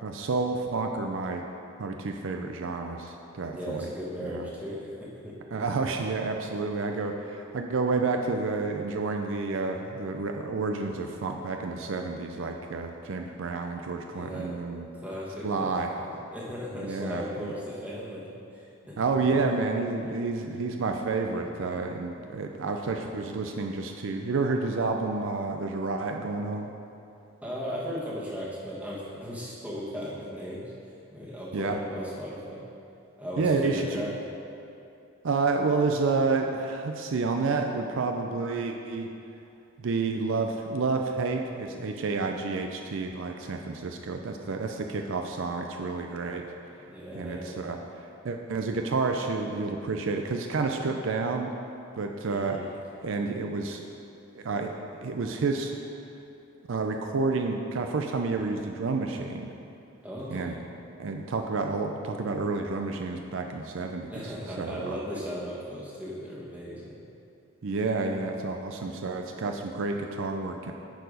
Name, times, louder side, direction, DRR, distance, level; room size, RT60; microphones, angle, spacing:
voice 1, 0.0-1.4 1.8-3.9 4.2-4.5 5.5-14.8 15.4-15.9 16.8-17.5 19.0-26.7 31.5-31.8 33.4-34.1 35.2-39.1 39.8-46.4 47.1-47.8 48.2-51.5 51.9-53.8 54.3-55.8 56.7-59.5 60.3-60.6 61.0-65.0 67.6-70.7, right 3 dB, 60° right, 4 dB, 0.4 m, -30 dB
voice 2, 3.5-5.4 14.0-14.5 14.9-19.0 19.5-19.6 27.4-30.7 31.1-32.6 33.2-34.1 46.9-47.6 52.2-52.7 60.0-60.6 64.1-67.0, equal, 5° right, -6 dB, 1.3 m, -37 dB
10.5 x 4.6 x 5.1 m, 2.7 s
head